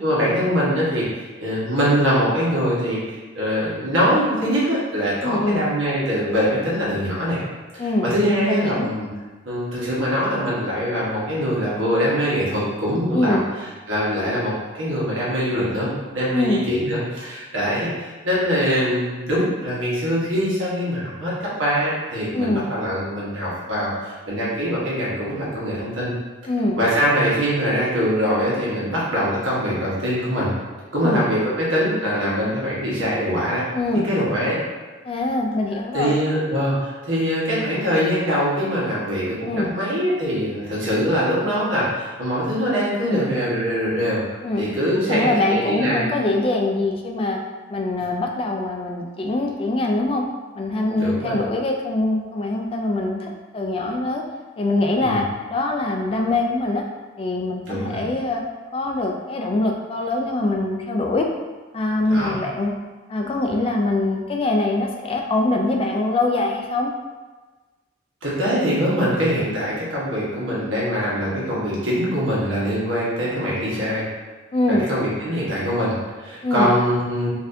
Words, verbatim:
Nhưng mà bản thân mình á thì, ờ, mình là một cái người thì, ờ, nói thứ nhất á là có Ừm. cái đam mê từ về máy tính là từ nhỏ nè. Ừm, Và thứ hai á là, ừm, ừm, thực sự mà nói là mình lại là một cái người là vừa đam mê nghệ thuật, cũng là Ừm. là lại là một cái người mà đam mê du lịch nữa, đam mê di Ừm. chuyển nữa. Đấy, nên là đúng là ngày xưa khi sau khi mà học hết cấp ba á, thì mình Ừm. bắt đầu là mình học vào mình đăng ký vào cái ngành cũng là công nghệ thông tin. Ừm. Và sau này khi mà ra trường rồi á thì mình bắt đầu cái công việc đầu tiên của mình cũng là Ừm. làm việc với máy tính, là làm bên cái mảng design đồ họa đó, Ừm. thiết kế đồ họa ấy. À, mình hiểu rồi. Thì, ờ, thì, ờ, cái khoảng thời gian đầu khi mà làm việc được một Ừm. năm mấy á thì, ờ, thực sự là lúc đó là mọi thứ nó đang cứ đều đều, đều đều, đều đều, Ừm, thì cứ hẳn sáng là thức bạn dậy đi cũng hông làm. có dễ dàng gì khi mà mình, ờ, bắt đầu mà mình chuyển chuyển ngành, đúng hông? Mình tham Đúng theo rồi. đuổi cái công công nghệ thông tin mà mình thích từ nhỏ đến lớn, thì mình nghĩ là Ừm. đó là đam mê của mình á, thì mình có Đúng rồi. thể, ơ, có được cái động lực to lớn để mà mình theo đuổi. À, mà Đó. bạn, à, có nghĩ là mình cái nghề này nó sẽ ổn định với bạn lâu dài hay không? Thực tế thì với mình cái hiện tại cái công việc của mình đang làm là cái công việc chính của mình là liên quan tới cái mảng design, là Ừm. cái công việc chính hiện tại của mình. Ừm. Còn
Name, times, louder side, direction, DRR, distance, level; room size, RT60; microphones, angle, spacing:
voice 1, 0.0-7.4 7.7-9.1 9.4-13.4 13.9-26.1 26.8-30.5 30.9-33.6 34.0-34.6 35.9-46.1 51.0-51.4 55.0-55.2 57.7-58.1 62.1-62.4 68.2-74.0 74.7-77.3, equal, 80° right, -7 dB, 1.2 m, -23 dB
voice 2, 5.2-5.7 7.8-8.1 8.4-8.9 13.1-13.4 16.3-16.6 22.3-22.7 26.5-26.8 31.0-31.2 33.7-34.0 35.0-36.1 39.5-39.7 43.0-43.3 44.4-44.7 45.1-47.4 47.7-50.2 50.5-54.2 54.6-55.2 55.5-56.8 57.2-58.4 58.7-61.3 61.7-62.7 63.1-66.9 74.5-74.9 76.4-76.7, left 2 dB, 30° left, 1 dB, 0.3 m, -23 dB
4.1 x 2.6 x 2.6 m, 1.3 s
head